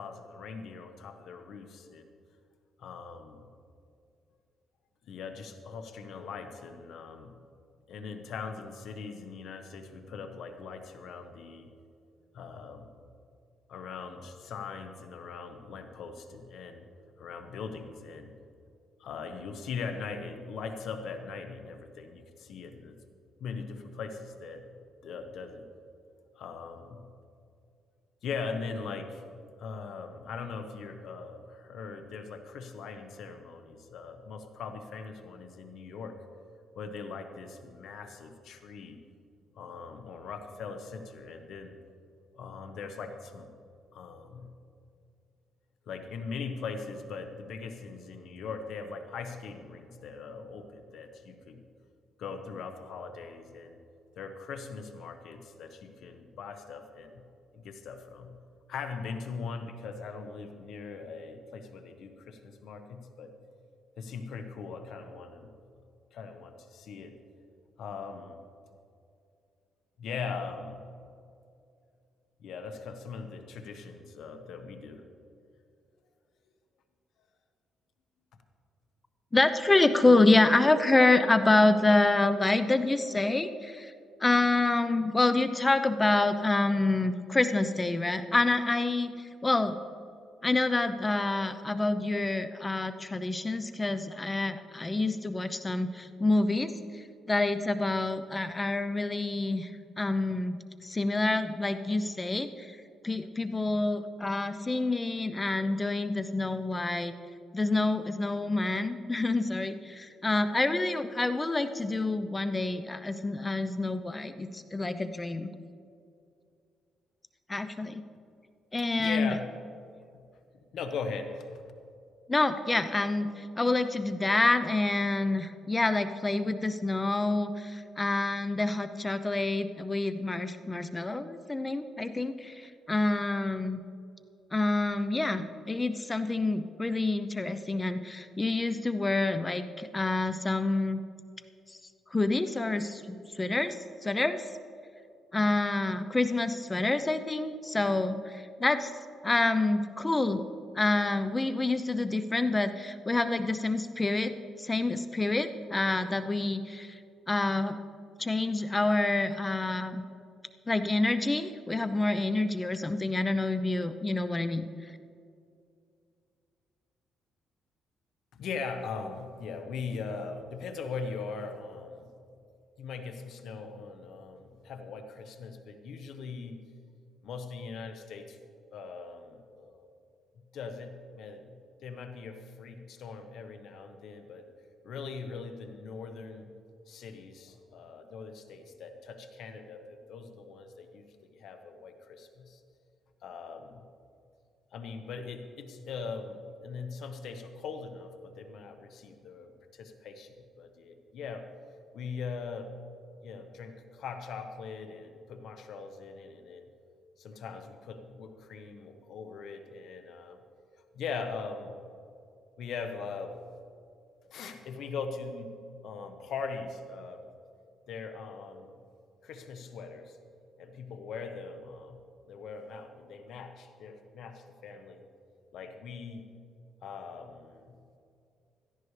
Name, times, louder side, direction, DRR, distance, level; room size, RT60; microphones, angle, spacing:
voice 1, 0.0-2.1 2.8-3.5 5.0-7.4 7.9-11.7 12.3-12.9 13.7-16.9 17.2-18.3 19.0-23.0 23.4-24.7 25.0-25.7 26.3-27.1 28.2-29.2 29.6-36.2 36.8-39.0 39.6-41.8 42.3-43.5 43.9-44.5 45.9-51.6 52.2-53.8 54.2-57.2 57.5-58.4 58.7-63.3 64.0-65.5 66.1-67.2 67.8-68.4 70.0-70.9 72.4-75.1 119.0-119.5 120.5-121.6 168.3-172.1 172.8-176.6 177.2-178.4 178.7-179.9 180.5-181.6 181.8-184.5 184.8-186.5 186.9-191.0 191.3-192.6 193.2-193.8 194.7-201.5 201.9-202.7 203.2-206.7 207.2-210.4 210.9-211.8 212.6-213.4 214.3-215.5 215.8-217.2 217.9-218.7 219.2-220.2 220.6-222.0 222.3-225.0 225.5-226.3 226.8-227.8, left 5 dB, 75° left, 7 dB, 1.1 m, -40 dB
voice 2, 79.3-83.9 84.2-89.1 89.4-89.8 90.4-100.6 100.8-102.8 103.0-107.1 107.5-115.5 117.5-118.0 118.7-119.4 122.3-133.8 134.5-141.0 142.1-143.8 144.0-144.5 145.3-148.9 149.2-150.4 150.7-154.3 154.6-157.0 157.3-157.8 158.2-160.0 160.7-164.7, left 2 dB, 20° left, 11 dB, 0.6 m, -27 dB
16.0 x 14.0 x 3.3 m, 2.4 s
cardioid pair, 90°, 0 cm